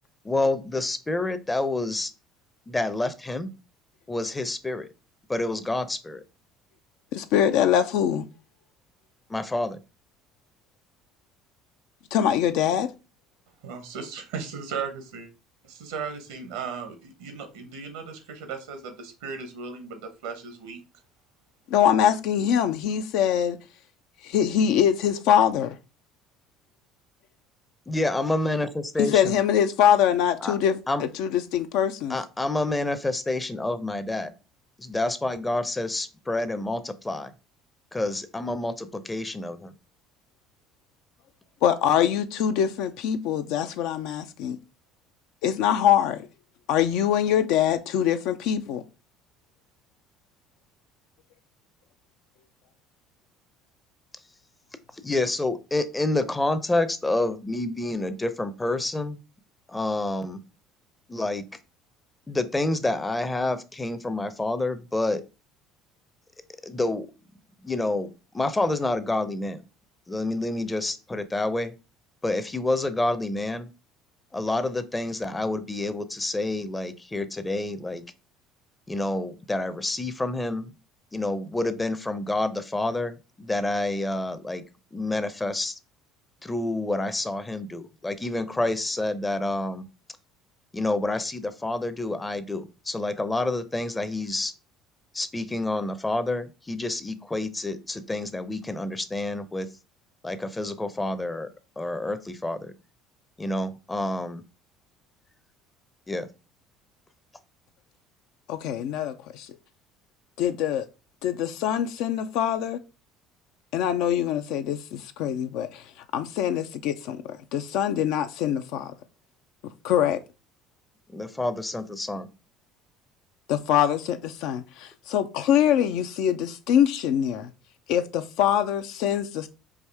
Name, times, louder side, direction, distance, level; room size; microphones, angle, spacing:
voice 1, 0.2-2.1 2.7-3.5 4.1-4.9 5.3-6.2 9.3-9.8 27.9-29.4 30.4-30.6 30.9-31.0 32.1-34.3 34.8-37.3 37.9-39.7 54.9-59.2 59.7-60.4 61.1-61.5 62.3-65.2 66.6-67.1 67.6-69.6 70.1-71.7 72.2-73.7 74.3-78.0 78.9-80.7 81.1-84.6 84.9-85.8 86.4-89.8 90.7-94.5 95.1-99.7 100.2-101.5 101.8-102.7 103.4-104.4 106.1-106.3 121.1-122.3, left 2 dB, 15° left, 0.6 m, -28 dB
voice 2, 7.1-8.2 12.1-12.9 21.7-23.6 24.2-25.8 29.0-32.2 41.6-44.6 45.4-46.3 46.7-48.8 108.5-109.6 110.4-110.8 111.2-112.8 113.7-118.9 119.8-120.2 123.5-127.5 127.9-129.5, left 9 dB, 70° left, 0.5 m, -24 dB
voice 3, 13.6-15.3 15.6-20.8, right 5 dB, 80° right, 1.0 m, -36 dB
4.7 x 2.7 x 3.4 m
hypercardioid pair, 70°, 0 cm